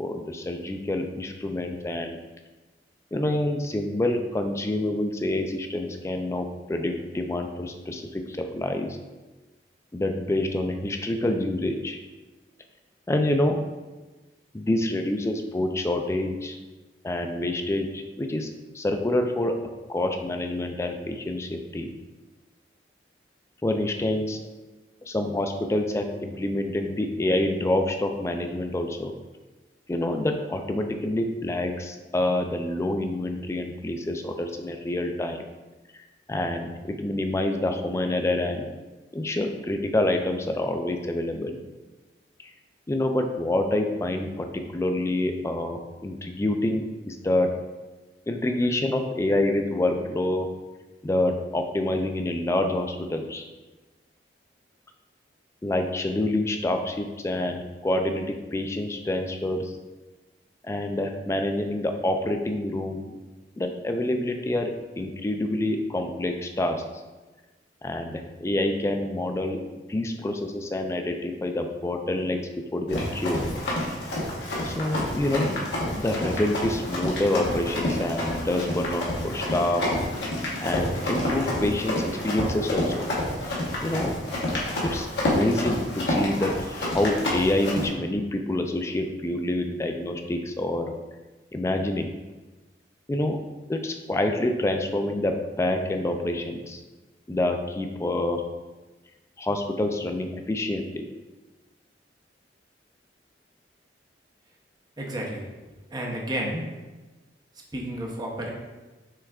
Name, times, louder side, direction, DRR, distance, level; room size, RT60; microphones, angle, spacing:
voice 1, 0.0-2.2 3.1-8.9 9.9-12.0 13.1-13.6 14.5-16.6 17.0-18.5 18.7-19.6 19.9-21.9 23.6-24.4 25.1-29.1 29.9-35.4 35.9-38.7 39.1-41.6 42.9-47.5 48.3-50.5 51.0-53.4 55.6-59.7 60.6-63.1 63.6-66.8 67.8-69.6 69.9-72.4 72.7-73.5 74.6-75.6 75.9-79.8 80.6-83.1 83.5-84.2 84.8-90.9 91.5-92.1 93.1-93.4 93.7-96.8 97.3-98.4 99.4-101.1, left 1 dB, 15° left, 5 dB, 0.3 m, -27 dB
Run, 72.9-87.9, left 1 dB, 75° left, 1.2 m, -29 dB
voice 2, 105.0-105.5 105.9-106.7 107.7-108.5, right 1 dB, 25° right, -1 dB, 0.7 m, -31 dB
6.0 x 3.4 x 2.4 m, 1.2 s
head